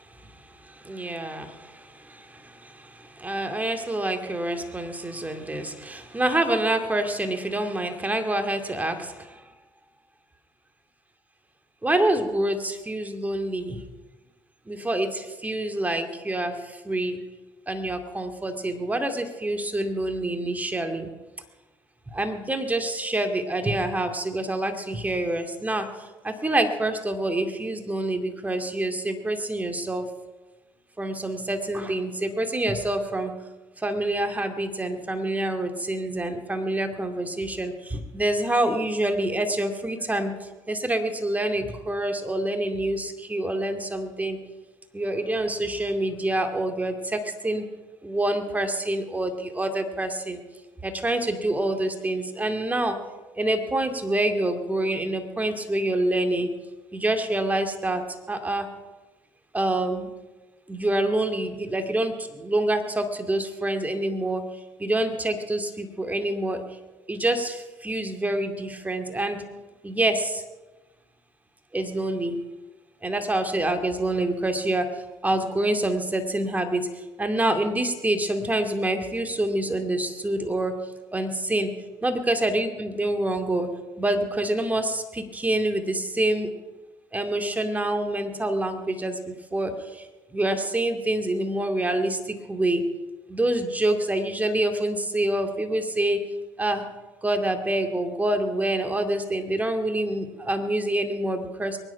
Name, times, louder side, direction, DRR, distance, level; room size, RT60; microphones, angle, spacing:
voice 1, 0.9-1.5 3.2-9.1 11.8-13.8 14.7-16.5 16.9-17.2 17.7-21.1 22.1-25.9 26.2-30.1 31.0-33.3 33.8-40.3 40.7-44.4 44.9-47.6 48.0-50.4 50.8-52.9 53.4-56.5 56.9-58.0 58.3-58.7 59.5-60.1 60.7-64.4 64.8-66.6 67.1-69.4 69.8-70.4 71.7-72.3 73.0-74.9 75.2-76.9 77.2-80.7 81.1-81.7 82.0-83.7 84.0-86.5 87.1-89.2 89.5-89.7 90.3-92.8 93.3-96.2 96.6-96.8 97.2-101.8, right 1 dB, 15° right, 6 dB, 2.4 m, -26 dB
22.5 x 10.0 x 5.8 m, 1.2 s
hypercardioid pair, 65°, 9 cm